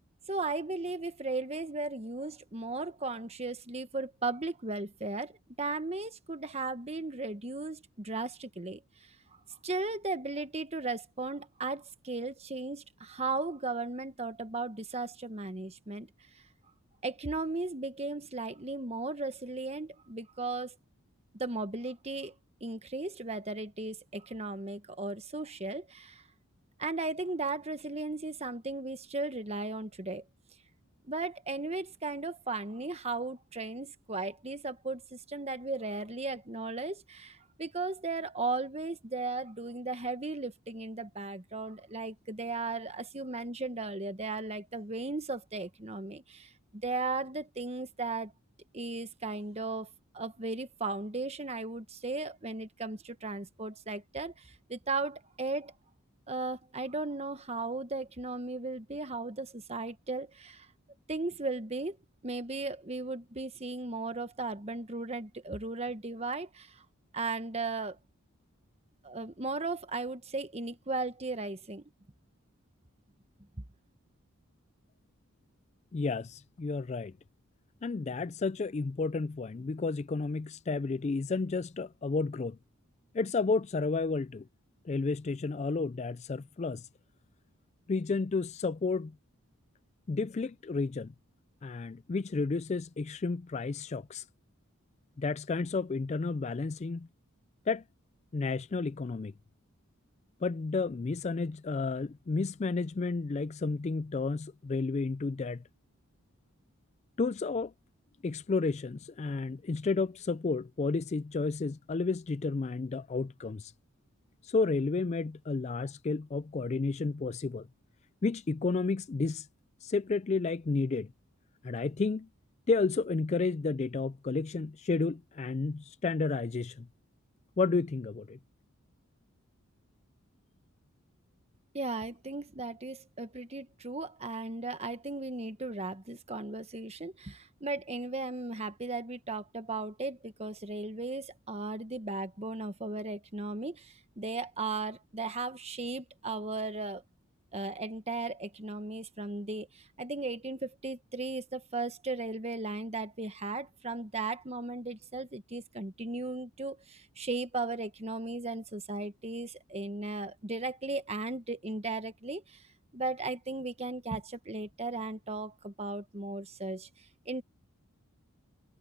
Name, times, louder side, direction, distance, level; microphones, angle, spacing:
voice 1, 0.3-9.2 9.6-16.1 17.0-20.7 21.3-22.3 22.6-26.2 26.8-30.2 31.1-48.3 48.7-49.9 50.1-55.7 56.3-60.7 61.1-62.0 62.2-66.8 67.1-68.0 69.0-71.8 131.7-147.0 147.5-162.6 162.9-166.9 167.2-167.4, right 3 dB, 30° right, 1.2 m, -36 dB
voice 2, 75.9-77.1 77.8-82.6 83.1-84.5 84.9-86.9 87.9-89.1 90.1-91.1 91.6-94.2 95.2-97.1 97.7-97.8 98.3-99.3 100.4-105.6 107.2-107.7 108.2-113.7 114.4-117.7 118.2-119.5 119.8-121.1 121.6-122.3 122.7-126.9 127.6-128.4, left 4 dB, 30° left, 0.3 m, -31 dB
head